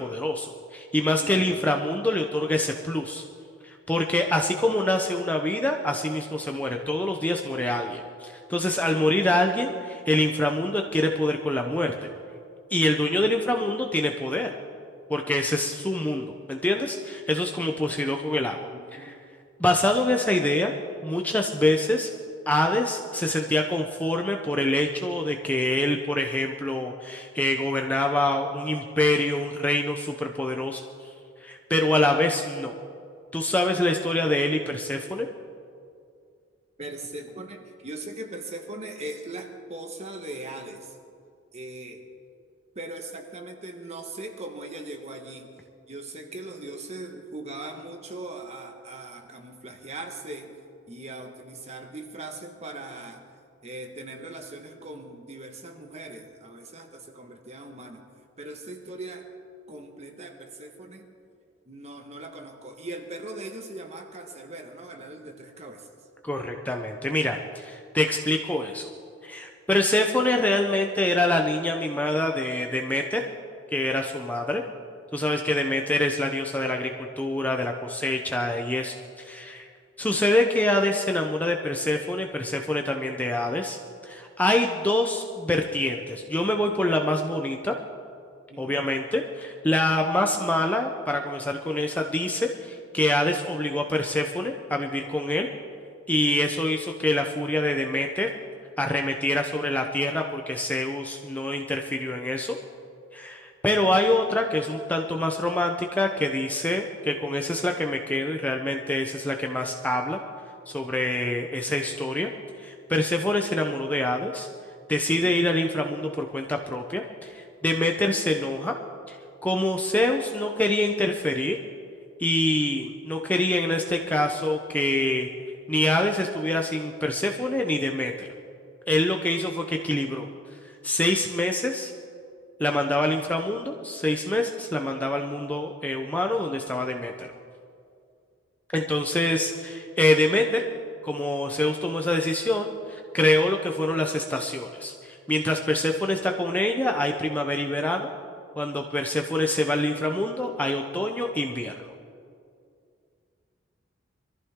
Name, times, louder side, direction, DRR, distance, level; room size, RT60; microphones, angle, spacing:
voice 1, 0.0-3.2 3.6-12.1 12.7-14.5 15.1-18.7 19.0-19.1 19.6-20.7 21.0-22.1 22.5-30.8 31.4-32.8 33.3-35.3 66.2-68.9 69.2-73.2 73.7-74.6 75.1-79.7 80.0-83.8 84.0-87.8 88.6-95.5 96.1-98.3 98.8-102.6 103.1-110.2 110.7-112.3 112.6-114.5 114.9-118.7 119.1-119.2 119.4-121.6 122.2-125.3 125.7-128.3 128.9-130.3 130.8-131.9 132.6-137.3 138.7-140.6 141.0-148.1 148.6-151.7, left 1 dB, 10° left, 3 dB, 0.7 m, -25 dB
voice 2, 1.2-1.6 18.7-19.2 36.8-41.0 41.5-42.0 42.7-50.5 50.9-53.3 53.6-58.1 58.4-59.3 59.7-61.1 61.6-65.9 88.5-88.7 115.1-115.4, right 2 dB, 35° right, 4 dB, 1.4 m, -40 dB
23.0 x 14.0 x 3.7 m, 2.3 s
head